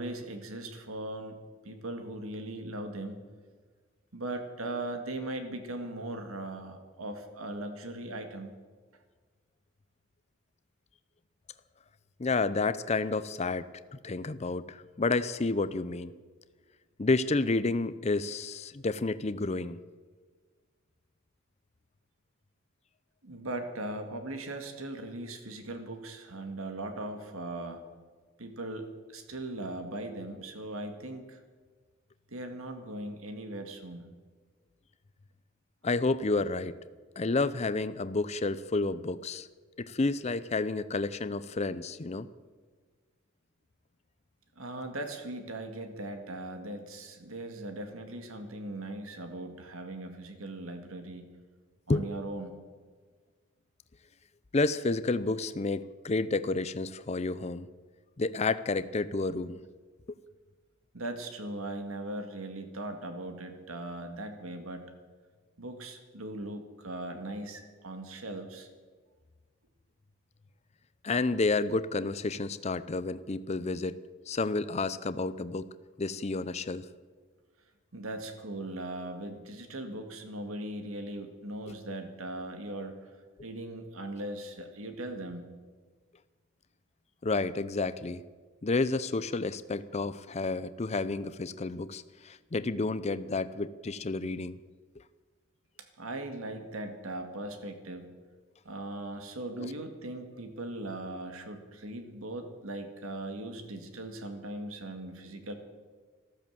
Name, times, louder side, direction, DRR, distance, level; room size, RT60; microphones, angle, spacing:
voice 1, 0.0-1.4 1.6-3.2 4.1-8.6 23.2-27.8 28.4-31.4 32.3-34.1 44.6-51.3 51.9-52.5 60.9-64.9 65.6-68.7 77.9-83.1 83.4-85.5 96.0-98.1 98.7-105.5, right 1 dB, 85° right, 6 dB, 2.0 m, -39 dB
voice 2, 12.2-13.7 14.0-16.1 17.0-19.8 35.8-36.8 37.2-39.5 39.8-42.3 51.9-52.1 54.5-57.7 58.2-59.6 60.1-60.2 71.0-74.0 74.3-75.7 76.0-76.9 87.2-88.2 88.6-94.6 99.6-99.7, left 3 dB, 30° left, 14 dB, 0.5 m, -30 dB
13.5 x 13.5 x 7.5 m, 1.5 s
head